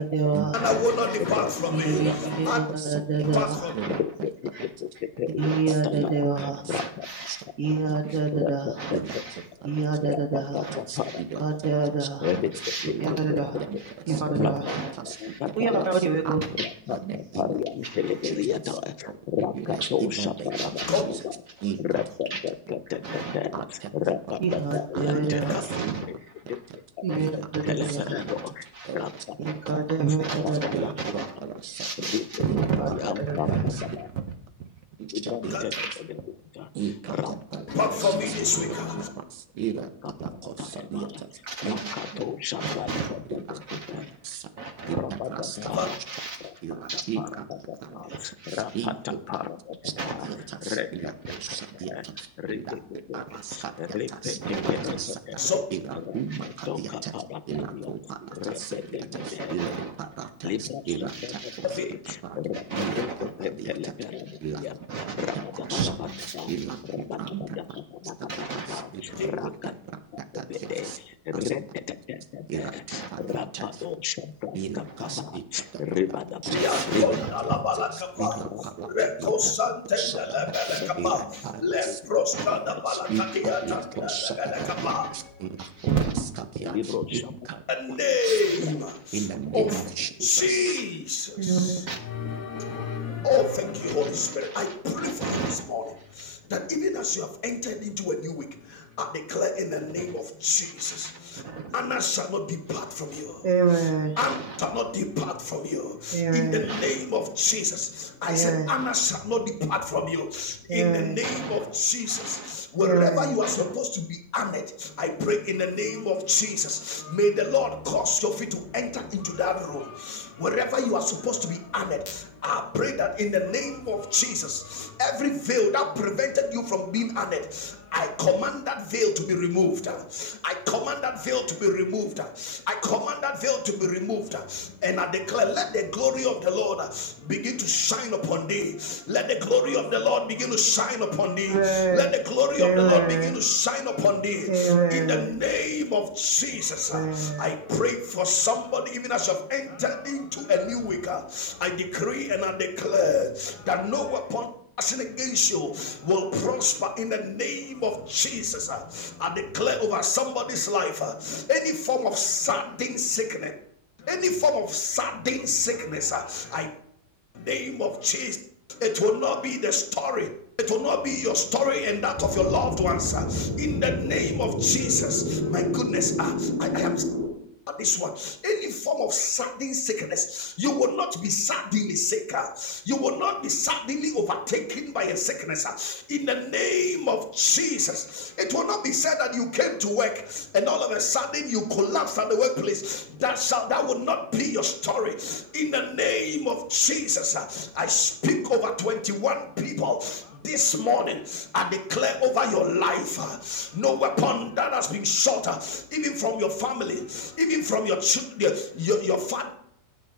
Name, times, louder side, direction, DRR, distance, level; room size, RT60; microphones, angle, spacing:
voice 1, 0.0-0.8 1.7-4.0 4.5-4.7 5.4-16.7 17.9-18.1 19.8-19.9 20.5-21.0 22.0-22.1 22.3-22.4 23.0-23.4 24.4-26.1 27.0-28.5 28.7-28.9 29.4-31.3 31.7-33.9 34.2-34.3 35.7-35.9 38.2-38.4 41.5-42.1 42.5-43.1 43.7-43.9 44.6-45.0 45.6-46.5 46.9-47.0 48.1-48.6 50.0-50.4 51.2-51.6 53.3-53.6 54.4-54.8 57.5-57.6 58.6-58.7 59.1-59.9 61.1-61.7 62.5-63.3 64.9-66.5 68.3-68.9 70.6-71.0 72.9-73.4 75.0-75.2 76.5-77.4 80.5-80.9 81.3-81.4 82.3-82.6 83.0-83.4 84.5-85.0 85.6-86.2 88.2-88.7 89.7-89.8 91.4-92.0 93.1-93.2 94.0-94.1 94.4-95.7 100.0-100.1 100.8-101.7 103.2-104.7 106.1-107.0 108.3-109.0 110.7-111.7 112.1-113.7 141.5-142.1 142.6-143.4 144.5-145.3 146.9-147.5, right 5 dB, 60° right, 6 dB, 0.9 m, -28 dB
voice 2, 0.5-2.6 3.2-3.7 20.8-21.0 25.0-25.6 35.4-35.6 37.7-39.1 45.6-45.9 55.4-55.6 61.6-61.8 69.1-69.3 76.5-77.9 78.1-78.4 78.8-81.3 81.6-85.1 87.8-89.3 89.5-89.7 90.2-101.4 101.7-103.5 103.8-103.9 104.2-154.5 154.8-163.5 164.0-166.7 167.3-168.4 168.7-170.3 170.6-177.0 177.8-209.5, left 5 dB, 55° left, 6 dB, 1.2 m, -26 dB
voice 3, 1.2-1.5 2.2-2.5 3.9-7.1 8.3-9.2 10.0-11.2 12.2-12.5 12.8-13.6 14.3-14.8 15.0-15.9 16.5-21.3 21.8-23.6 23.9-25.6 26.1-26.2 26.4-26.6 27.0-28.6 28.9-29.4 29.7-29.8 30.4-31.2 31.5-31.6 32.0-32.4 32.9-34.1 35.1-35.7 36.0-36.7 37.1-37.6 38.2-38.3 40.0-41.2 41.6-44.1 44.9-46.0 46.4-46.5 47.2-49.8 50.0-50.3 50.6-51.1 51.5-51.6 51.9-52.0 52.4-53.2 53.5-55.0 55.3-55.4 56.0-57.9 58.3-59.6 60.4-61.4 61.8-64.8 65.1-66.5 66.9-69.7 70.5-70.9 71.3-76.6 76.9-77.0 77.4-77.5 78.5-78.6 79.0-79.5 80.8-80.9 81.9-82.0 86.6-87.3 87.9-88.2 88.5-88.7, left 11 dB, 80° left, 14 dB, 1.3 m, -33 dB
voice 4, 1.9-3.3 3.7-4.3 5.7-6.1 6.3-6.8 7.3-7.4 8.0-8.2 8.9-9.2 10.0-10.1 10.5-12.1 12.8-13.1 13.7-13.8 14.1-15.2 15.9-16.4 16.9-17.6 18.2-18.8 19.4-21.2 21.6-22.0 23.5-24.4 24.9-26.0 26.5-26.6 27.2-27.5 27.8-28.1 28.8-29.1 29.4-29.5 30.2-30.4 30.7-32.1 32.4-33.0 33.4-33.8 35.0-35.8 36.7-38.2 38.6-41.3 41.6-42.2 43.3-44.5 44.9-45.7 46.6-47.4 47.8-48.0 48.5-49.2 49.8-52.8 53.1-54.7 55.0-55.2 55.7-57.1 57.5-61.8 62.2-62.4 62.7-63.9 64.4-64.7 65.0-65.2 65.5-67.4 68.0-69.8 70.2-71.0 71.3-71.4 72.5-73.8 74.5-75.4 75.7-75.8 76.5-77.2 77.9-79.3 80.0-80.2 80.5-82.0 82.5-82.6 82.9-87.6 88.2-88.4 89.1-90.8, right 9 dB, 90° right, 10 dB, 1.7 m, -35 dB
sound 1, 172.2-177.3, left 1 dB, 15° right, 2.5 m, -28 dB
16.5 x 8.0 x 3.4 m, 0.70 s
omnidirectional pair, 2.1 m